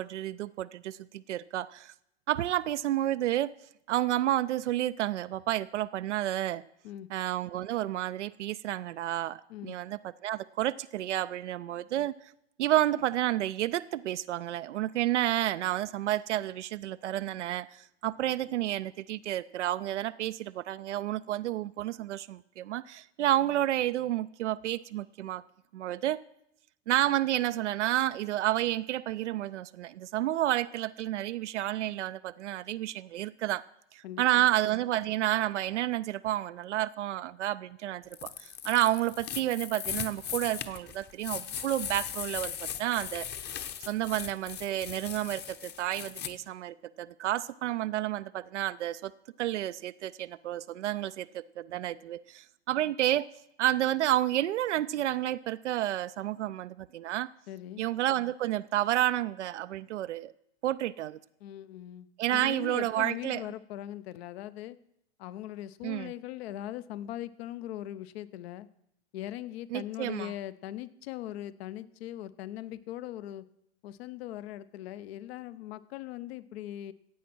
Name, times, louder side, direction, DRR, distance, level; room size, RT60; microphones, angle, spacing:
voice 1, 0.0-1.9 2.3-3.5 3.9-6.6 7.1-12.3 12.6-25.4 25.7-26.2 26.9-33.6 33.9-43.3 43.9-49.1 49.4-53.3 53.6-57.3 57.8-60.3 60.6-61.2 62.2-63.4 65.8-66.1 69.7-70.3, right 13 dB, 80° right, 12 dB, 0.5 m, -30 dB
voice 2, 34.0-34.5 57.5-57.8 61.4-64.8 65.2-68.7 69.1-73.5 73.8-76.9, left 13 dB, 60° left, 16 dB, 0.8 m, -40 dB
sound 1, 38.1-46.3, left 9 dB, 30° left, 1.0 m, -39 dB
15.0 x 8.5 x 6.0 m, 0.77 s
hypercardioid pair, 105°, 35 cm